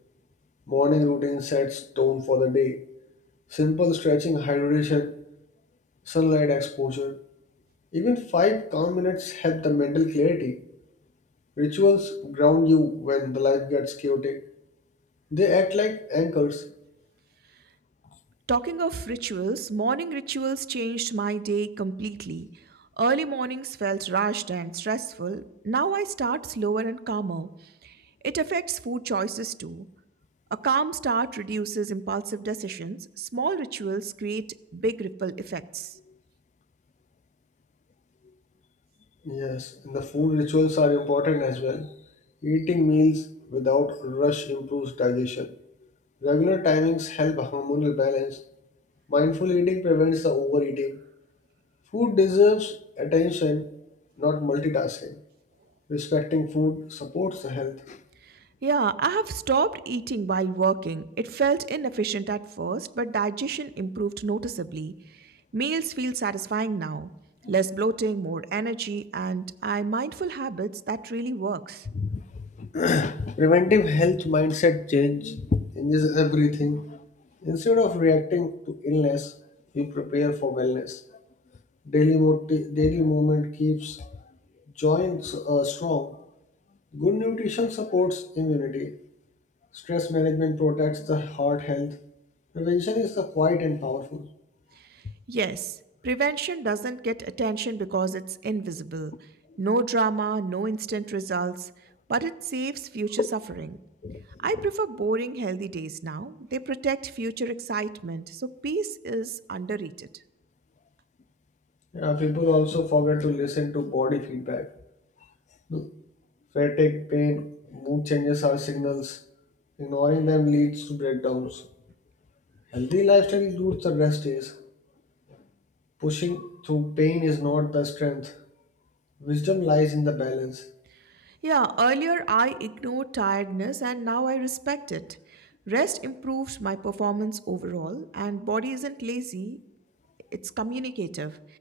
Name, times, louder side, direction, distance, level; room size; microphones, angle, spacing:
voice 1, 0.7-2.8 3.5-5.2 6.1-7.2 7.9-10.6 11.6-14.4 15.3-16.7 39.2-41.9 42.4-45.5 46.2-48.4 49.1-51.0 51.9-53.8 54.2-55.2 55.9-58.0 71.9-77.0 77.4-79.3 79.7-81.0 81.9-84.1 84.8-86.1 86.9-88.9 89.7-92.0 92.5-94.3 103.2-103.3 104.0-104.2 111.9-114.7 115.7-115.9 116.5-119.2 119.8-121.6 122.7-124.5 126.0-128.3 129.2-130.6, left 3 dB, 40° left, 0.3 m, -24 dB
voice 2, 18.5-22.5 23.0-27.5 27.8-27.9 28.2-29.9 30.5-34.4 34.7-35.9 58.6-64.9 65.5-67.1 67.5-71.9 95.3-95.7 96.0-99.1 99.6-101.7 102.1-103.8 104.4-110.1 131.4-135.4 135.7-139.6 140.6-141.4, right 4 dB, 55° right, 0.5 m, -28 dB
14.5 x 8.0 x 6.4 m
head